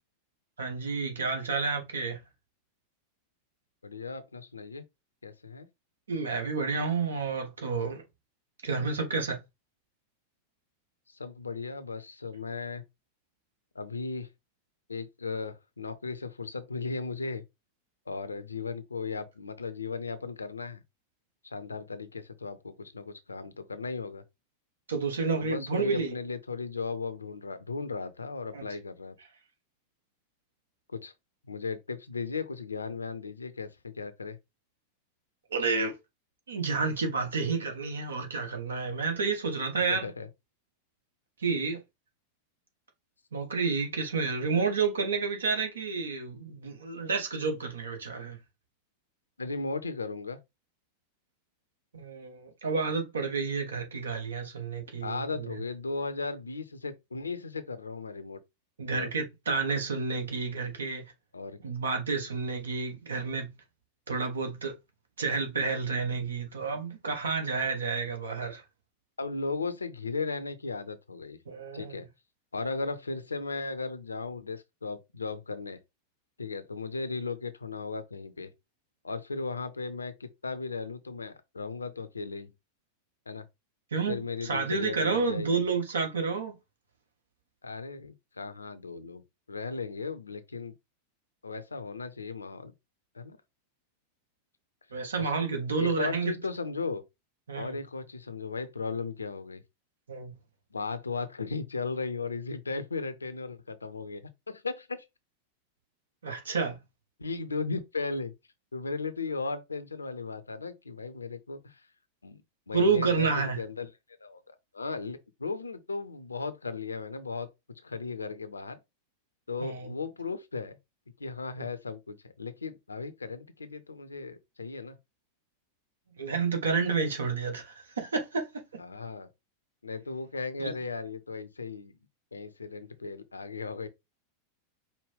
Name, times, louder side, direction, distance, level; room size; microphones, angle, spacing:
voice 1, 0.6-2.2 6.1-8.0 8.6-9.4 24.9-26.1 28.5-28.6 35.5-36.0 36.5-40.1 41.4-41.8 43.3-48.4 51.9-55.5 58.8-61.0 61.6-63.6 64.1-64.7 65.2-68.6 71.5-72.0 83.9-86.6 94.9-96.3 97.5-97.8 100.1-100.4 106.2-106.8 112.7-113.6 119.6-119.9 126.2-128.6 130.6-130.7, right 4 dB, 70° right, 1.1 m, -30 dB
voice 2, 3.8-4.8 5.2-5.7 11.2-12.8 13.7-14.3 14.9-17.4 18.1-20.8 21.4-24.2 25.4-29.2 30.9-31.1 31.5-34.4 39.9-40.3 49.4-50.4 55.0-58.4 58.9-59.1 61.3-61.6 69.2-71.4 71.7-72.1 72.5-75.8 76.4-78.5 79.0-82.5 83.3-83.5 84.1-85.6 87.6-89.2 89.5-90.7 91.4-92.7 93.1-93.4 95.2-95.3 95.8-97.0 97.5-99.6 100.7-105.0 107.2-108.3 108.7-111.8 112.2-112.4 112.7-113.9 114.2-117.5 117.8-118.8 119.5-120.8 121.2-125.0 128.8-129.3 129.8-132.0 132.3-133.9, left 4 dB, 75° left, 0.5 m, -36 dB
4.9 x 2.2 x 3.5 m
figure-of-eight pair, 90°, 0 cm